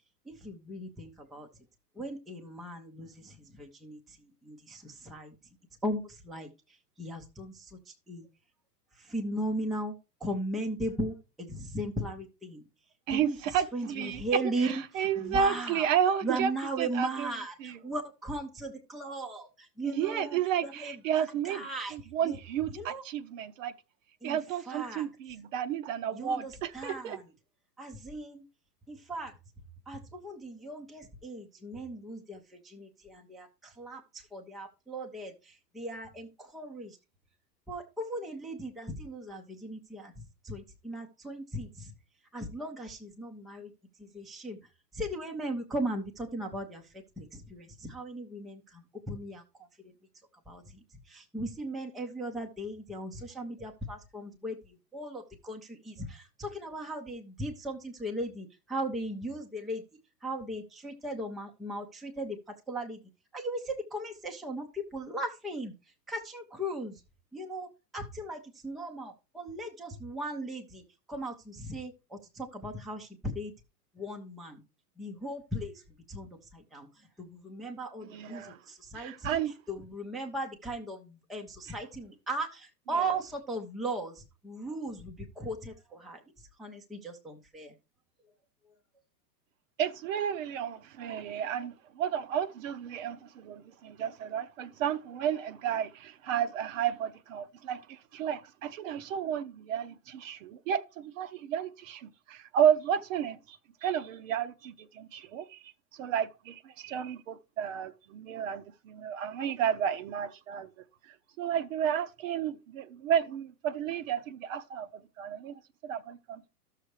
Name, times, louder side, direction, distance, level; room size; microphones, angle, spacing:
voice 1, 0.3-1.5 2.0-5.3 5.8-8.3 8.9-10.0 10.2-12.6 13.1-13.4 13.7-15.9 16.2-22.0 22.2-22.4 22.7-23.0 24.2-24.4 24.7-25.1 26.1-27.2 27.8-28.4 28.9-29.3 29.9-37.0 37.7-41.9 42.3-43.7 44.0-44.6 44.9-49.9 50.5-59.8 60.2-63.0 63.3-65.7 66.1-67.0 67.3-73.5 73.9-74.6 75.0-75.8 76.1-79.4 79.7-86.2 86.6-87.7, right 1 dB, ahead, 0.5 m, -37 dB
voice 2, 13.1-14.2 14.6-16.5 16.8-17.3 17.6-17.8 19.8-21.6 21.9-23.7 24.2-27.2 78.0-78.6 78.9-79.5 89.8-110.7 111.1-116.5, right 9 dB, 50° right, 0.8 m, -32 dB
12.5 x 6.7 x 3.0 m
hypercardioid pair, 130°, 49 cm